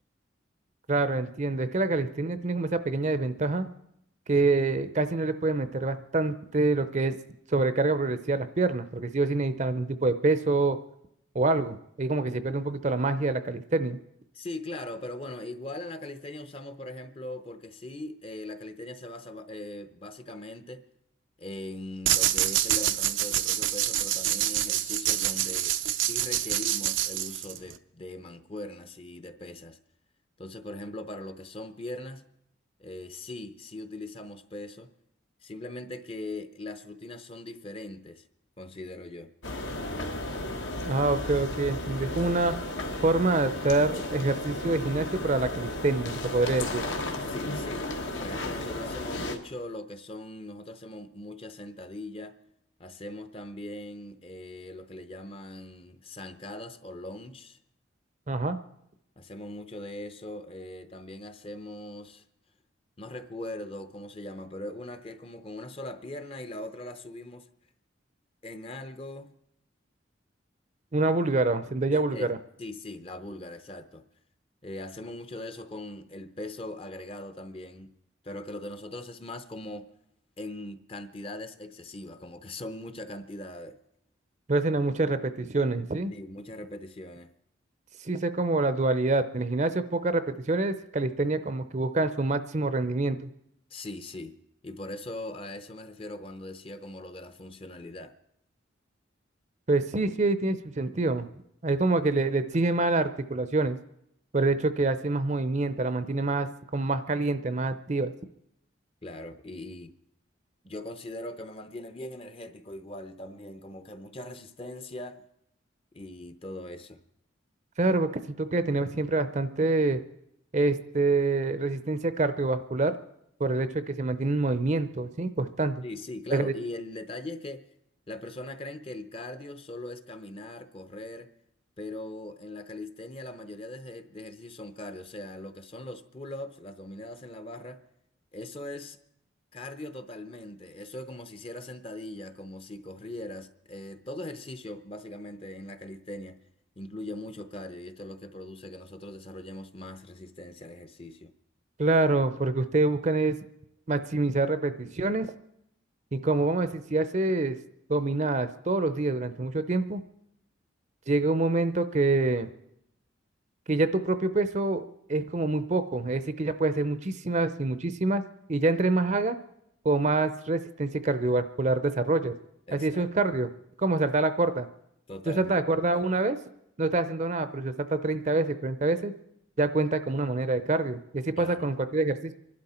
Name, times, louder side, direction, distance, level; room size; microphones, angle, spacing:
voice 1, 0.9-3.7 4.3-7.2 7.5-10.8 11.3-14.0 40.8-42.6 43.0-46.8 58.3-58.6 70.9-72.4 84.5-86.1 88.0-93.3 99.7-101.3 101.6-103.8 104.3-108.1 117.8-120.0 120.5-122.9 123.4-125.8 126.3-126.5 151.8-153.4 153.9-155.3 156.1-157.6 157.9-160.0 161.1-162.5 163.7-164.8 165.1-168.2 168.5-169.4 169.8-172.3 172.7-173.5 173.8-174.7 175.3-176.4 176.8-179.1 179.6-182.3, right 2 dB, 35° right, 0.6 m, -26 dB
voice 2, 14.3-20.8 21.4-29.8 30.4-32.3 32.8-34.9 35.4-38.2 38.6-39.3 47.3-47.9 48.2-52.3 52.8-57.6 59.2-62.2 63.0-67.5 68.4-69.4 71.9-72.3 72.6-74.0 74.6-77.9 78.2-79.9 80.4-83.8 86.1-87.3 93.7-94.3 94.6-98.1 109.0-109.9 110.6-115.2 115.9-117.0 125.8-127.6 128.1-131.3 131.8-137.8 138.3-139.0 139.5-146.4 146.8-151.3 172.7-173.0 175.1-175.7 175.9-176.0 181.4-181.7, left 1 dB, 30° left, 0.7 m, -40 dB
sound 1, 22.1-27.8, right 12 dB, 85° right, 0.7 m, -27 dB
sound 2, 39.4-49.4, left 1 dB, 75° left, 1.6 m, -34 dB
26.0 x 12.0 x 4.3 m
head